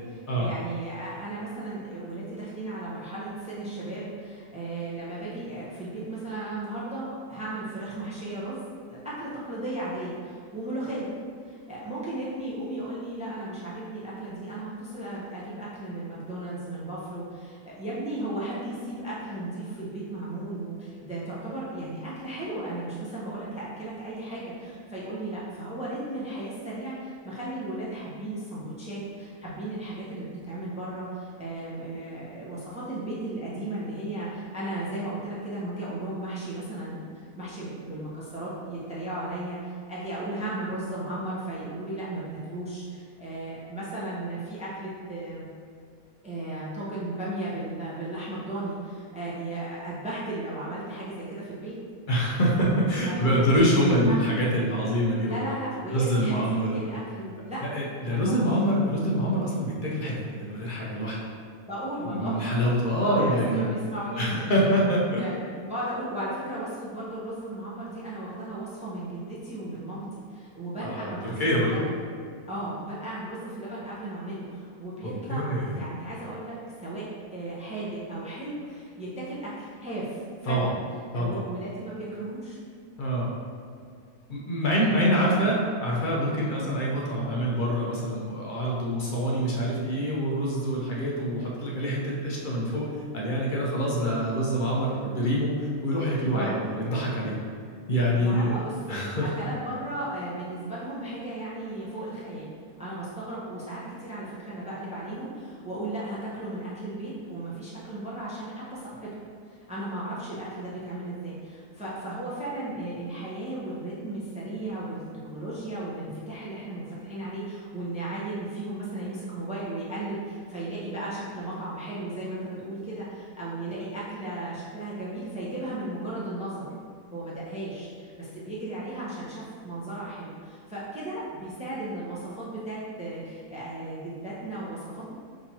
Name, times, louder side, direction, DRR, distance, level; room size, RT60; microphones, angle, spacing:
voice 1, 0.1-8.6 8.9-11.1 11.4-45.5 46.2-51.8 53.0-53.4 53.8-54.2 55.2-57.6 58.1-58.4 61.7-62.5 63.0-64.3 65.2-70.0 70.3-72.0 72.5-80.8 81.1-82.6 84.6-85.3 96.3-96.6 98.2-102.5 102.8-109.1 109.5-115.0 115.2-126.6 127.1-135.1, right 1 dB, 5° right, -7 dB, 0.5 m, -35 dB
voice 2, 52.1-55.5 55.9-56.9 57.7-61.2 62.0-63.6 64.2-65.2 70.8-71.7 75.0-75.8 80.5-80.7 81.1-81.4 83.0-83.3 84.3-92.9 93.1-97.4 97.9-98.6 98.9-99.3, equal, 45° left, -4 dB, 0.7 m, -25 dB
5.9 x 2.8 x 2.9 m, 2.3 s
omnidirectional pair, 1.6 m